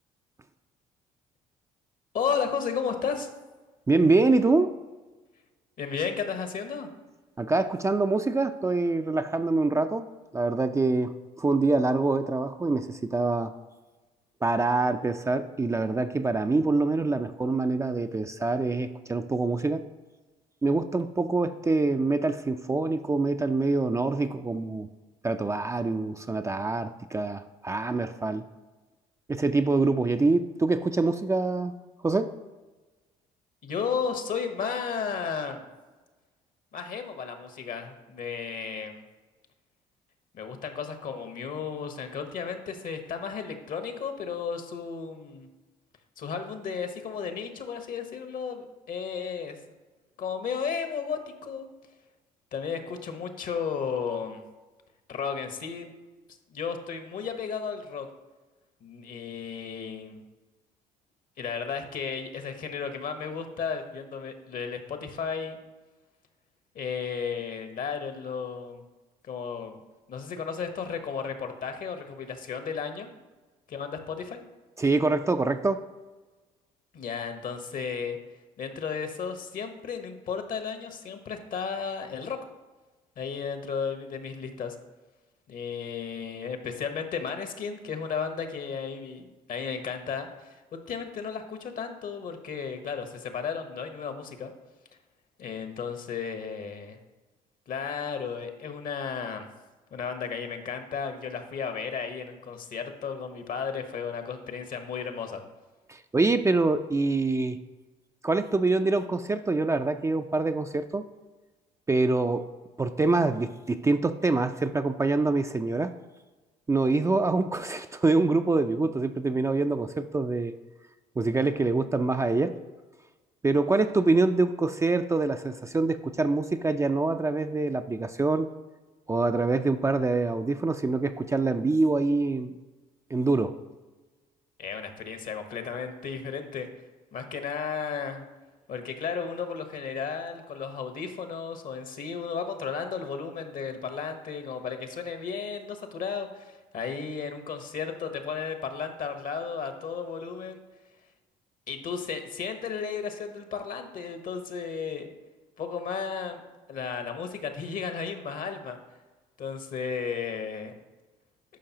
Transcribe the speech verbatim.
Hola José, ¿cómo estás? Bien, bien, ¿y tú? Bien, bien, ¿qué estás haciendo? Acá escuchando música, estoy relajándome un rato. La verdad que fue un día largo de trabajo y necesitaba parar, pensar. Y la verdad que para mí, por lo menos, la mejor manera de pensar es escuchar un poco música. Me gusta un poco este metal sinfónico, metal medio nórdico, como Stratovarius, Sonata Ártica, Hammerfall, ese tipo de grupos. ¿Y a ti, tú que escuchas música, José? Yo soy más, más emo para la música. Me, me gustan cosas como Muse, aunque últimamente se está más electrónico, pero su, sus álbumes de así como de nicho, por así decirlo, es como medio emo, gótico. También escucho mucho rock en sí. Yo estoy muy apegado al rock. Y Y la verdad es que es el género que más me gusta, viendo el Spotify. Eh, nada, es lo, como, no sé si conoces estos re- como reportajes o recopilación del año que manda Spotify. Sí, correcto, correcto. Ya, entonces, dentro de eso, siempre, no importa el año, siempre está el rock ahí dentro de, de mis listas. Eh, especialmente Maneskin, que es una banda que ahí, ahí me encanta. Últimamente no la escucho tanto porque, claro, se separaron, no hay nueva música. Entonces, claro, es una, una banda que a mí me encanta. Yo la fui a ver ahí en un concierto con mi padre, fue una co- experiencia muy hermosa. Oye, pero ¿y cuál es tu opinión de ir a un concierto? Yo la verdad que he ido a un par de conciertos, pero por temas, dis- distintos temas, siempre acompañando a mi señora, no he ido a un concierto de un grupo de mi gusto, siempre he terminado viendo conciertos de musicales que le gustan más a ella. Pero ¿cuál es tu opinión de un concierto, de la sensación de escuchar música ya no a través de la aplicación o a través de un par de audífonos, sino que escucharla en vivo ahí en, en duro? Es una experiencia completamente diferente. Más que nada, porque claro, uno por lo general con los audífonos o en sí, uno va controlando el volumen del parlante como para que suene bien, no saturado. Ahí en un concierto te ponen el parlante al lado a todo volumen y tú se, sientes la vibración del parlante. Entonces, poco más, la, la música te llega a la misma alma. Entonces...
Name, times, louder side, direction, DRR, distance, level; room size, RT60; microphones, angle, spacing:
voice 1, 2.1-3.3 5.8-6.9 33.6-35.7 36.7-39.0 40.3-45.5 46.2-49.6 50.2-51.7 52.5-54.4 55.1-55.9 56.5-58.1 58.8-60.2 61.4-65.6 66.7-68.8 69.2-69.8 70.1-73.1 73.7-74.4 76.9-78.2 78.6-82.4 83.2-84.7 85.5-94.5 95.4-97.0 97.7-99.5 99.9-105.4 134.6-136.7 137.1-138.2 138.7-150.6 151.7-155.1 155.6-156.4 156.7-158.8 159.4-160.7, left 6 dB, 55° left, 7 dB, 1.1 m, -34 dB
voice 2, 3.9-4.7 7.4-10.1 10.3-13.5 14.4-19.8 20.6-24.9 25.2-28.4 29.3-31.7 32.0-32.3 74.8-75.8 105.9-107.6 108.2-111.1 111.9-112.4 112.8-115.9 116.7-120.5 121.2-122.6 123.4-128.5 129.1-132.5 133.1-133.6, right 3 dB, 15° right, 7 dB, 0.4 m, -25 dB
11.5 x 5.2 x 2.9 m, 1.2 s
hypercardioid pair, 60°, 17 cm